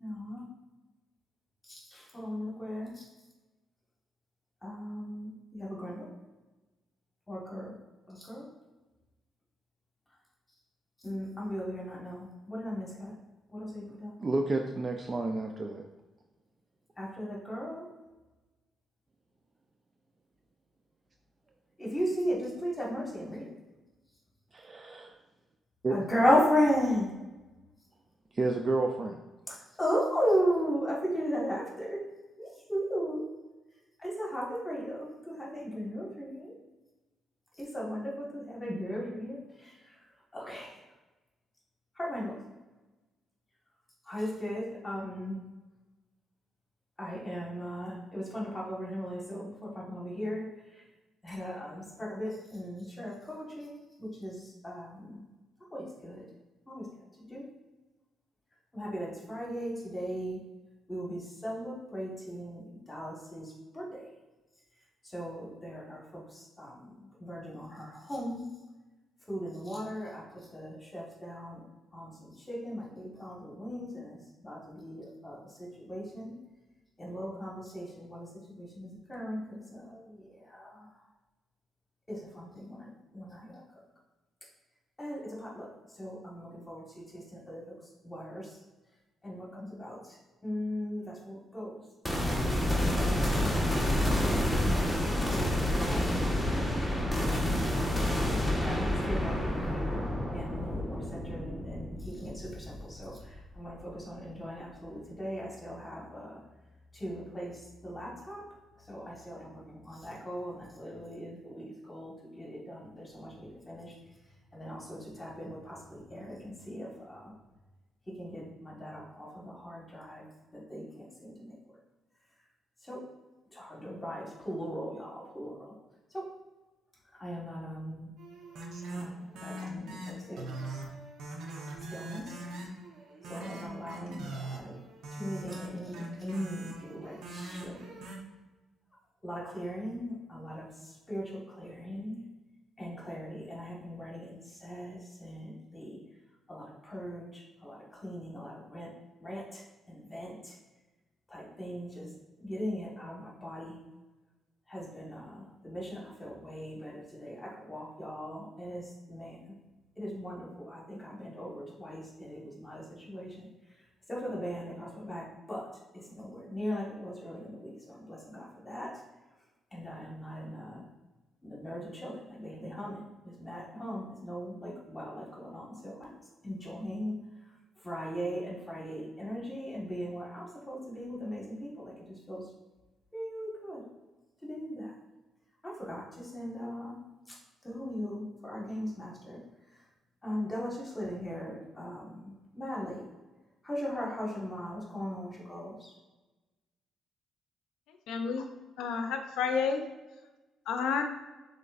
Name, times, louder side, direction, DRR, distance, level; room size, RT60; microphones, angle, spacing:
voice 1, 0.0-0.4 1.6-3.0 4.6-6.1 7.3-7.7 8.1-8.5 11.0-13.1 13.5-14.1 17.0-17.9 21.8-23.5 25.9-27.1 29.8-32.0 32.4-33.2 34.0-36.5 37.6-39.9 40.3-40.7 42.0-42.4 44.1-45.4 47.0-50.4 51.2-53.7 54.0-55.2 55.7-56.3 56.7-56.8 57.3-57.4 58.7-60.4 60.9-64.1 65.0-68.5 69.3-71.6 71.9-76.4 77.0-78.3 78.6-80.9 82.1-83.6 85.0-85.7 86.0-87.0 87.3-87.6 88.0-88.6 89.2-90.2 90.4-91.8 95.3-95.4 95.6-96.3 98.2-100.0 100.3-106.4 106.9-107.5 107.8-108.4 108.9-113.9 114.5-115.8 116.1-117.3 118.2-120.2 120.5-121.5 122.8-123.0 123.5-125.7 126.1-126.3 127.2-128.1 128.9-129.2 129.4-130.5 131.9-132.4 133.3-134.8 135.1-137.9 139.2-142.2 142.8-146.0 146.5-148.9 149.2-150.5 151.3-152.1 152.4-153.8 154.7-159.4 160.0-163.5 164.1-165.6 166.1-168.9 169.7-170.8 171.4-176.1 176.4-177.1 177.8-181.9 182.3-182.4 183.1-183.8 184.4-184.9 185.6-187.0 187.6-189.4 190.2-193.0 193.6-195.9, equal, 20° left, -3 dB, 1.4 m, -37 dB
voice 2, 14.2-15.8 24.5-25.1 25.8-26.0 28.3-29.2, right 2 dB, 35° right, 3 dB, 0.4 m, -30 dB
sound 1, 92.0-103.4, left 1 dB, ahead, 1.2 m, -29 dB
sound 2, 128.2-138.2, right 1 dB, 75° right, 0.9 m, -42 dB
voice 3, 198.1-198.5 198.8-199.8 200.7-201.0, left 6 dB, 90° left, 6 dB, 0.5 m, -30 dB
6.4 x 3.1 x 2.5 m, 1.1 s
cardioid pair, 90°, 0 cm